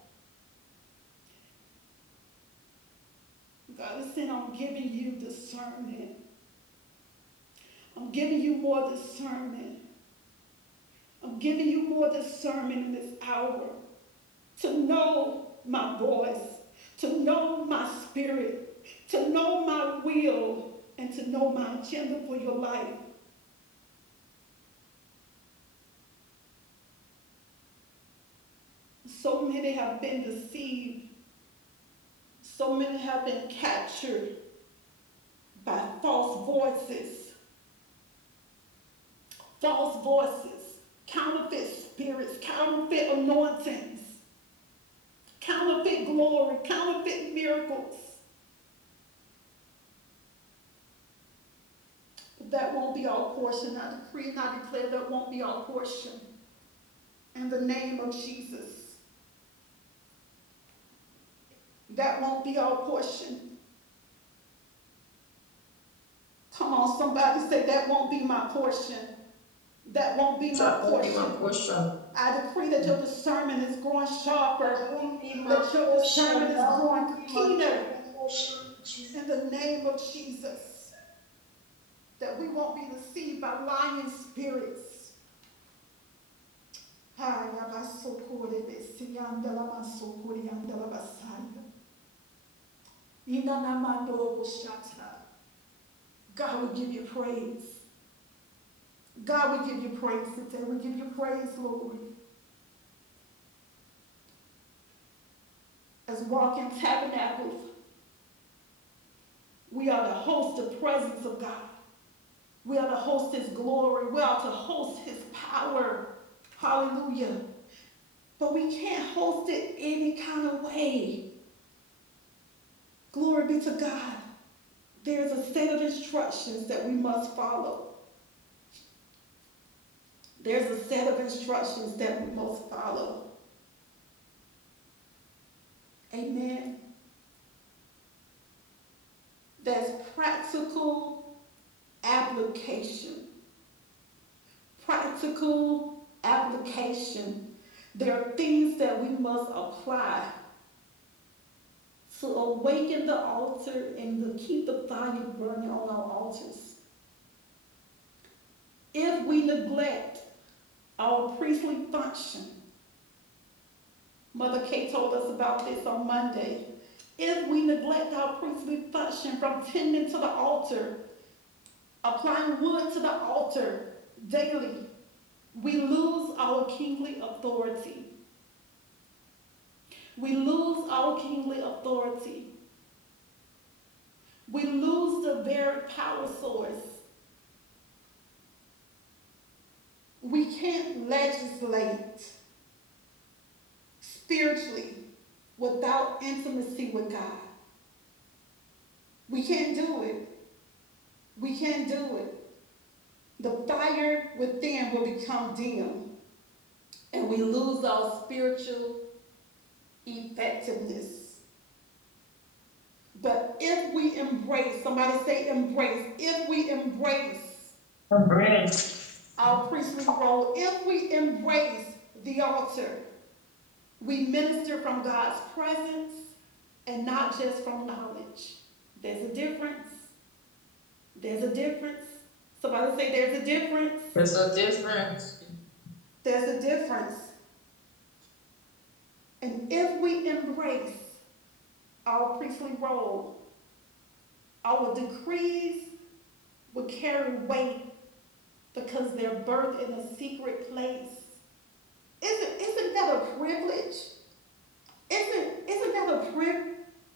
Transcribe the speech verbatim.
God is saying, I'm giving you discernment. I'm giving you more discernment. I'm giving you more discernment in this hour to know my voice, to know my spirit, to know my will, and to know my agenda for your life. So many have been deceived. So many have been captured by false voices. False voices, counterfeit spirits, counterfeit anointings, counterfeit glory, counterfeit miracles. But that won't be our portion. I decree and I declare that won't be our portion. In the name of Jesus. That won't be our portion. Come on, somebody say, that won't be my portion. That won't be my portion. my portion. I decree that your discernment is growing sharper. That your discernment is growing keener. In the name of Jesus. That we won't be deceived by lying spirits. God will give you praise. God will give you praise today. We give you praise, Lord. As walking tabernacles, we are to host the presence of God. We are to host his glory. We are to host his power. Hallelujah. But we can't host it any kind of way. Glory be to God. There's a set of instructions that we must follow. There's a set of instructions that we must follow. Amen. That's practical application. Practical application. There are things that we must apply to awaken the altar and to keep the fire burning on our altars. If we neglect our priestly function, Mother Kay told us about this on Monday. If we neglect our priestly function from tending to the altar, applying wood to the altar daily, we lose our kingly authority. We lose our kingly authority. We lose the very power source. We can't legislate spiritually without intimacy with God. We can't do it. We can't do it. The fire within will become dim, and we lose our spiritual effectiveness. But if we embrace, somebody say embrace, if we embrace, embrace our priestly role, if we embrace the altar, we minister from God's presence and not just from knowledge. There's a difference. There's a difference. Somebody say there's a difference. There's a difference. There's a difference. And if we embrace our priestly role, our decrees will carry weight because they're birthed in a secret place. Isn't, isn't that a privilege? Isn't, isn't that a privilege?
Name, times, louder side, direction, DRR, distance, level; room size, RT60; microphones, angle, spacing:
voice 1, 3.8-6.1 7.8-9.7 11.2-13.7 14.6-15.4 15.6-16.4 16.8-18.6 18.8-20.6 21.0-22.9 29.0-31.0 32.4-34.3 35.7-37.1 39.6-40.6 41.1-44.0 45.4-47.9 52.4-56.2 57.3-58.7 61.9-63.4 66.5-69.1 69.9-71.4 72.1-74.8 75.5-77.8 79.1-80.6 82.2-84.7 87.2-91.6 93.3-95.2 96.4-97.5 99.2-102.0 106.1-107.5 109.7-111.7 112.6-116.0 116.6-117.4 117.7-117.8 118.4-121.2 123.1-124.2 125.0-127.8 130.4-133.2 136.1-136.8 139.6-141.1 142.0-143.2 144.8-145.8 146.2-147.4 147.7-150.3 152.1-156.6 158.9-160.0 161.0-162.5 164.3-166.6 167.2-170.9 172.0-173.8 174.2-174.8 175.5-178.0 179.9-182.5 184.5-186.8 190.2-192.3 194.0-194.9 195.6-197.5 199.3-200.2 201.4-202.3 203.4-206.0 207.1-208.9 210.1-211.1 213.2-217.4 219.4-221.9 222.1-223.0 224.0-226.1 226.9-228.5 229.0-229.8 231.2-232.0 232.6-233.9 236.2-237.1 239.4-240.9 242.1-243.3 244.6-245.8 246.7-247.8 248.7-251.1 252.2-254.1 255.1-256.5, right 1 dB, 40° right, 0 dB, 0.4 m, -29 dB
voice 2, 70.6-71.9 72.8-72.9 218.1-219.1 219.4-219.5 234.2-235.3, left 2 dB, 75° left, 3 dB, 0.4 m, -25 dB
voice 3, 74.6-79.1 80.9-81.0, right 1 dB, 25° right, -4 dB, 0.8 m, -30 dB
2.5 x 2.0 x 3.6 m, 0.87 s
head